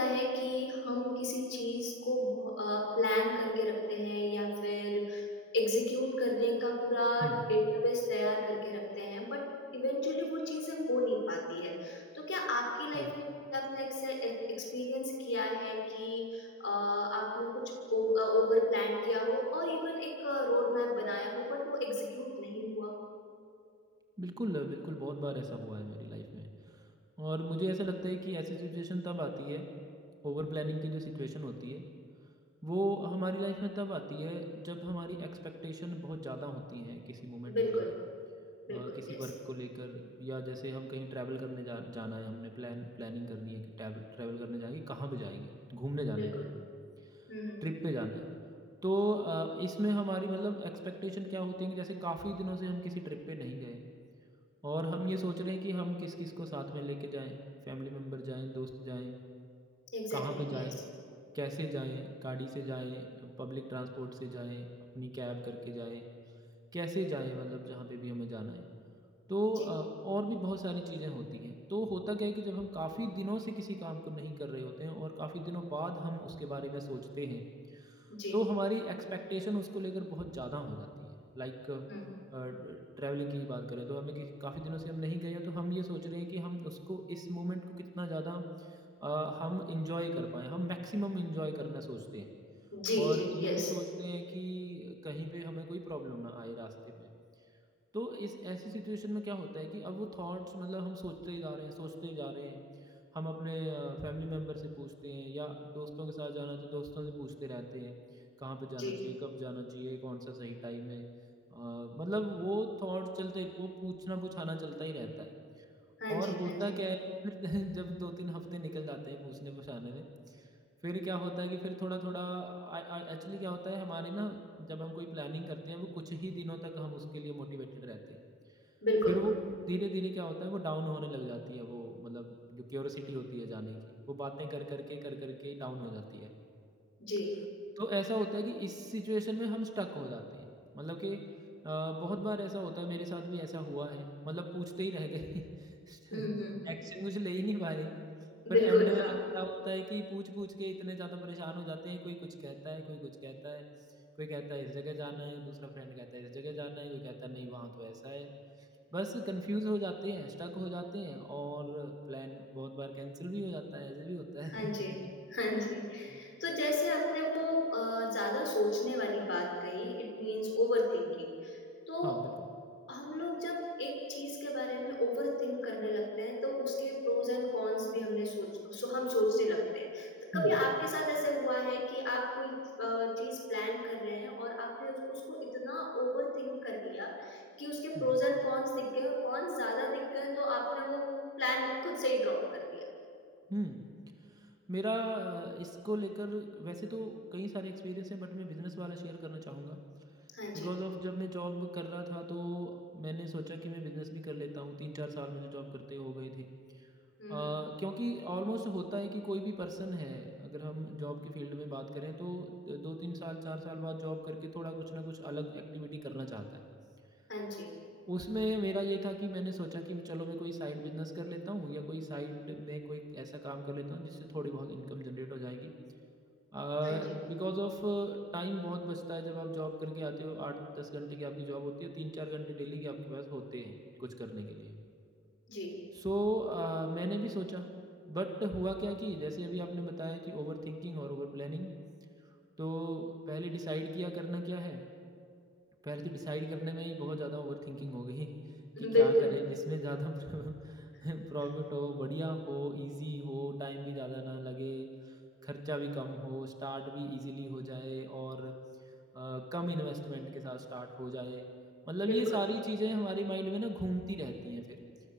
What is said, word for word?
है कि हम किसी चीज़ को बहु अ, प्लान करके रखते हैं या फिर एग्ज़ीक्यूट करने का पूरा हुँ। डेटाबेस तैयार करके रखते हैं, बट इवेंचुअली वो चीज़ें हो नहीं पाती है। तो क्या आपकी लाइफ़ में आपने ऐसे ए एक्सपीरियंस किया है कि अ, आपने कुछ ओ अ, ओवर प्लान किया हो और इवन एक रोड मैप बनाया हो बट वो एग्ज़ीक्यूट नहीं हुआ हो? बिल्कुल, बिल्कुल, बहुत बार ऐसा हुआ है मेरी लाइफ़ में। और मुझे ऐसा लगता है कि ऐसी सिचुएशन तब आती है, ओवर प्लानिंग की जो सिचुएशन होती है, वो हमारी लाइफ़ में तब आती है जब हमारी एक्सपेक्टेशन बहुत ज़्यादा होती हैं किसी मोमेंट पे लेकर। बिल्कुल, अ, बिल्कुल, किसी यस। वर्क को लेकर या जैसे हम कहीं ट्रैवल करने जा जाना है, हमने प्लान प्लानिंग करनी है कि ट्रैवल ट्रैवल करने जाएँगे, कहाँ पे जाएँगे? घूमने जाना है बिल्कुल। कहीं, हुँ, हुँ, हुँ। ट्रिप पे जाना है। तो अ, इसमें हमारी मतलब एक्सपेक्टेशन क्या होती है कि जैसे काफ़ी दिनों से हम किसी ट्रिप पे नहीं गए और हम ये सोच रहे हैं कि हम किस-किस को साथ में लेके जाएँ, फैमिली मेंबर जाएँ, दोस्त जाएँ, कहाँ पे एग्ज़ैक्टली, जाएँ, यस। कैसे जाएँ, गाड़ी से जाएँ, पब्लिक ट्रांसपोर्ट से जाएँ, अपनी कैब करके जाएँ, कैसे जाएँ मतलब जहाँ पे भी हमें जाना है। तो जी, अ, और भी बहुत सारी चीज़ें होती हैं। तो होता क्या है कि जब हम काफ़ी दिनों से किसी काम को नहीं कर रहे होते हैं और काफ़ी दिनों बाद हम उसके बारे में सोचते हैं, जी। तो हमारी एक्सपेक्टेशन उसको लेकर बहुत ज़्यादा हो जाती है। लाइक हुँ, हुँ। अ, ट्रैवलिंग की बात करें तो हमें कि काफ़ी दिनों से हम नहीं गए हैं, तो हम ये सोच रहे हैं कि हम उसको इस मोमेंट को कितना ज़्यादा अ, हम एन्जॉय कर पाएँ, हम मैक्सिमम एन्जॉय करना सोचते हैं। जी, और जी, ये भी यस। सोचते हैं कि कहीं पे हमें कोई प्रॉब्लम ना आए रास्ते में। तो इस ऐसी सिचुएशन में क्या होता है कि अब वो थॉट्स मतलब हम सोचते ही जा रहे हैं, सोचते ही जा रहे हैं। हम अपने अ, फैमिली मेंबर से पूछते हैं या दोस्तों के साथ जाना है तो दोस्तों से पूछते रहते हैं, कहाँ पे जाना जी, चाहिए, कब जाना चाहिए, कौन-सा सही टाइम है। अ, मतलब वो थॉट्स चलते वो पूछना-पुछाना चलता ही रहता है। हाँ और जी, हाँ होता जी। क्या है फिर जब दो तीन हफ्ते निकल जाते हैं पूछने-पुछाने में, फिर क्या होता है कि फिर थोड़ा-थोड़ा अ अ, एक्चुअली क्या होता है हमारे ना जब हम कोई प्लानिंग करते हैं वो कुछ ही दिनों तक हम उसके लिए मोटिवेटेड रहते हैं। फिर बिल्कुल, वो धीरे-धीरे क्या होता है वो डाउन होने लग जाती है वो मतलब जो क्यूरियोसिटी होती है जाने की, वो बातें कर कर के, कर कर के डाउन हो जाती है। जी। तो ऐसा होता है कि इस सिचुएशन में हम स्टक हो जाते हैं। मतलब कि अ, बहुत बार ऐसा होता है मेरे साथ भी ऐसा हुआ है, मतलब पूछते ही रह गए। हुँ, हुँ, हुँ। एक्शन कुछ ले ही नहीं पाए। फिर एंड बिल्कुल, में हाँ। क्या होता है कि पूछ-पूछ के इतने ज़्यादा परेशान हो जाते हैं, कोई कुछ कहता है, कोई कुछ कहता है। कोई कहता है इस जगह जाना है, दूसरा फ्रेंड कहता है इस जगह जाना है, कोई कहता है नहीं वहाँ तो ऐसा है। बस कन्फ्यूज़ हो जाते हैं, स्टक हो जाते हैं और प्लान बहुत बार कैंसल भी हो जाता है, ऐसे भी होता हाँ है। जी, हाँ जी। तो जैसे आपने वो अ, ज़्यादा सोचने वाली बात कही, इट मीन्स ओवरथिंकिंग। हाँ, तो बिल्कुल। हम लोग जब एक चीज़ के बारे में ओवरथिंक करने लगते हैं, तो उसके प्रोस एंड कॉन्स भी हमने सोच सो हम सोचने लगते हैं। तो कभी हुँ, आपके साथ ऐसे हुआ है कि आप कोई अ, चीज़ प्लान कर रहे हैं और आपने उस उसको इतना ओवरथिंक कर लिया कि उसके हुँ। प्रोस एंड कॉन्स दिख गए और कॉन्स ज़्यादा दिख गए, तो आपने वो प्लान खुद से ही ड्रॉप कर दिया? हुँ। मेरा अ, इसको लेकर वैसे तो कई सारे एक्सपीरियंस हैं बट मैं बिज़नेस वाला शेयर करना चाहूँगा। हाँ जी। बिकॉज़ ऑफ़ जब मैं जॉब कर रहा था तो मैंने सोचा कि मैं बिज़नेस भी कर लेता हूँ, तीन चार साल मुझे जॉब करते हो गए थे। अ, हुँ, हुँ। क्योंकि ऑलमोस्ट होता है कि कोई भी पर्सन है, अगर हम जॉब की फ़ील्ड में बात करें तो अ, दो तीन साल, चार साल बाद जॉब करके थोड़ा कुछ ना कुछ अलग एक्टिविटी करना चाहता है। हाँ जी। उसमें मेरा ये था कि मैंने सोचा कि चलो मैं कोई साइड बिज़नेस कर लेता हूँ या कोई साइड में कोई ऐसा काम कर लेता हूँ जिससे थोड़ी बहुत इनकम जनरेट हो जाएगी। अ, हाँ जी। बिकॉज़ ऑफ़ टाइम बहुत बचता है जब आप जॉब करके आते हो आठ दस घंटे की आपकी जॉब होती है, तीन चार घंटे डेली के आपके पास होते हैं कुछ करने के लिए। जी। सो अ, मैंने भी सोचा बट हुआ क्या कि जैसे अभी आपने बताया कि ओवरथिंकिंग और ओवर प्लानिंग तो पहले डिसाइड किया करना क्या है। पहले तो डिसाइड करने में ही बहुत ज़्यादा ओवरथिंकिंग हो गई कि क्या बिल्कुल। करें जिसमें ज़्यादा प्रॉफ़िट हो, बढ़िया हो, ईज़ी हो, टाइम भी ज़्यादा ना लगे, खर्चा भी कम हो, स्टार्ट भी ईज़िली हो जाए और अ, कम इन्वेस्टमेंट के साथ स्टार्ट हो जाए। मतलब ये बिल्कुल। सारी चीज़ें हमारे माइंड में ना घूमती रहती हैं फिर।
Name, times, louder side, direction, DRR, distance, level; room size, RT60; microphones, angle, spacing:
voice 1, 0.0-5.3 5.5-9.4 9.7-13.1 13.5-17.6 17.9-22.9 37.4-37.9 38.7-39.2 46.2-46.5 47.3-47.6 59.9-60.7 69.6-69.7 78.2-78.4 81.9-82.0 92.7-93.7 108.7-109.0 116.0-116.7 128.8-129.2 137.0-137.3 146.1-146.5 148.4-149.2 164.5-165.0 165.3-171.6 171.9-172.2 172.9-182.5 182.8-191.0 191.4-192.8 200.3-200.7 207.2-207.5 217.3-217.7 226.8-227.0 235.5-235.7 248.7-249.3 262.0-262.4, left 1 dB, 65° left, 2 dB, 6.8 m, -33 dB
voice 2, 24.2-26.5 27.2-29.7 30.2-31.8 32.6-37.8 38.7-46.5 47.6-48.3 48.8-53.8 54.6-57.4 57.7-59.2 60.1-60.8 61.3-66.1 66.7-68.7 69.3-77.4 77.7-77.9 78.3-80.9 81.4-81.9 82.3-88.7 89.0-92.3 93.0-97.1 97.9-102.6 103.1-108.0 108.4-111.0 111.5-115.3 116.1-117.0 117.2-120.0 120.8-128.2 129.1-136.3 137.8-140.4 140.7-141.3 141.6-146.3 146.6-147.9 148.5-153.6 154.2-158.3 158.9-165.0 166.1-166.2 172.0-172.3 180.3-180.5 187.9-188.1 193.5-193.8 194.7-199.8 200.5-206.5 207.3-216.5 218.1-225.7 226.5-233.7 234.0-234.8 235.9-237.7 238.1-241.7 242.6-244.8 245.8-248.3 248.8-255.2 255.4-258.6 259.1-261.5 261.9-264.8, right 1 dB, 20° right, 4 dB, 2.2 m, -38 dB
28.0 x 28.0 x 7.5 m, 2.3 s
head